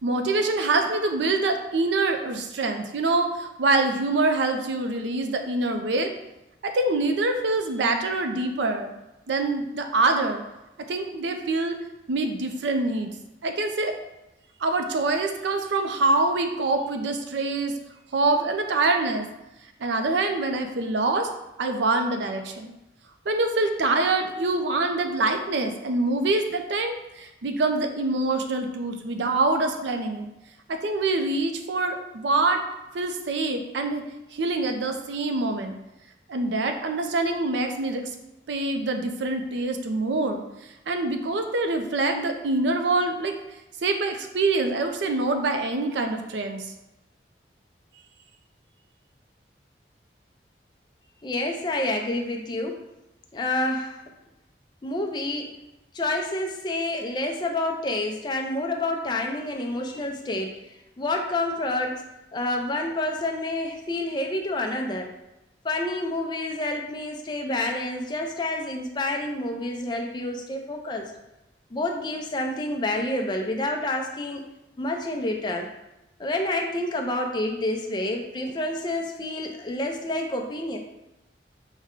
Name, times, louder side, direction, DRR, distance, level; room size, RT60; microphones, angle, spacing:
voice 1, 0.0-6.1 6.6-8.9 9.3-10.4 10.8-11.8 12.1-13.1 13.4-13.9 14.6-17.7 18.1-19.3 19.8-21.3 21.6-22.7 23.3-30.3 30.7-32.6 32.9-34.0 34.3-35.8 36.3-38.0 38.5-40.4 40.9-43.3 43.8-46.7, right 2 dB, 80° right, 5 dB, 0.5 m, -25 dB
voice 2, 51.2-52.8 53.3-54.0 54.8-55.5 55.9-60.6 61.0-62.0 62.3-65.1 65.6-71.1 71.7-74.4 74.8-75.7 76.2-80.8, left 2 dB, 25° left, 3 dB, 0.4 m, -28 dB
4.7 x 2.1 x 3.6 m, 0.95 s
head